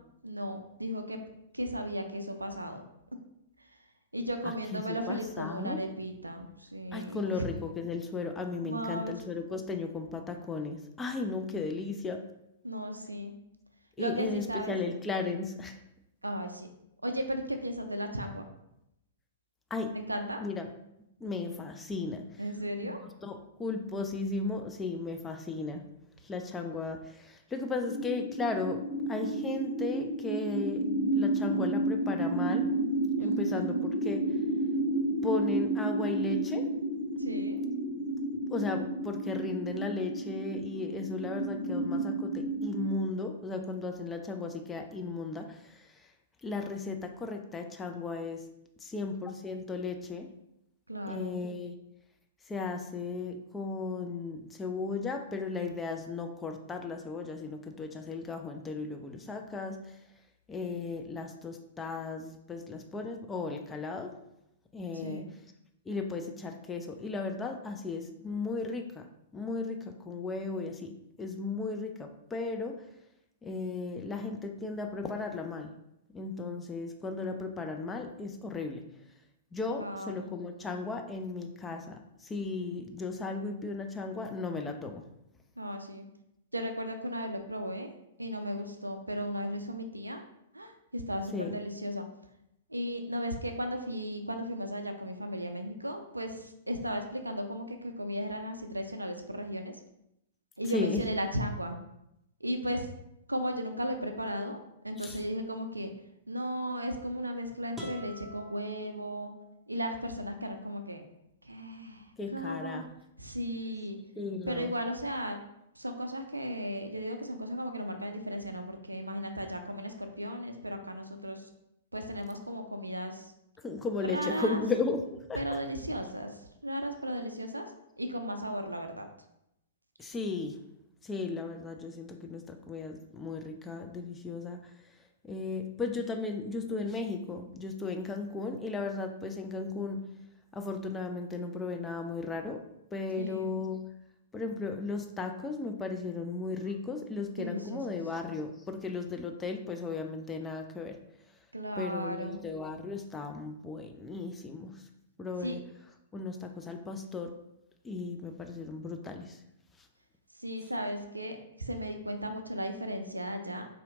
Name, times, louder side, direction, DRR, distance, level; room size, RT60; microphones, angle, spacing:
voice 1, 0.2-1.2 1.5-2.8 4.1-7.3 8.6-9.2 12.6-13.3 14.0-14.7 16.2-16.7 17.0-18.5 19.9-20.4 22.4-23.0 33.2-33.7 37.2-37.6 50.9-51.4 65.0-65.4 79.7-80.3 85.6-86.1 86.5-87.9 88.2-90.2 90.5-92.1 92.7-99.7 100.6-101.8 102.4-102.9 103.3-104.6 104.8-105.9 106.3-109.3 109.7-111.0 111.4-112.0 112.3-112.8 113.2-114.0 114.5-115.4 115.8-121.5 121.9-123.2 124.0-124.6 125.3-127.7 128.0-129.1 143.2-143.6 147.4-147.8 151.5-152.4 155.4-155.6 160.4-163.7, equal, 80° right, 6 dB, 0.4 m, -35 dB
voice 2, 4.4-5.8 6.9-12.2 14.0-15.8 19.7-20.0 20.4-20.7 21.2-22.4 22.8-25.8 26.2-28.8 29.1-30.8 31.1-32.7 33.2-34.3 35.2-36.7 38.3-46.0 46.4-48.4 48.8-50.3 51.1-51.7 52.5-60.0 60.5-64.1 64.7-65.2 65.9-70.9 71.2-72.7 73.4-75.7 76.1-78.8 79.5-85.0 91.3-91.6 100.7-101.0 105.0-105.2 112.2-112.9 114.2-114.7 123.6-125.0 125.3-125.6 130.0-130.6 131.0-134.7 135.2-140.0 140.5-142.6 142.9-143.8 144.3-151.0 151.8-154.8 155.2-155.6 156.1-157.3 157.8-159.4, left 3 dB, 15° left, 4 dB, 0.3 m, -35 dB
sound 1, 27.8-42.8, right 1 dB, 60° left, 1.1 m, -31 dB
sound 2, 107.7-109.7, equal, 5° right, 0.8 m, -47 dB
4.0 x 2.8 x 2.6 m, 0.83 s
figure-of-eight pair, 105°, 0 cm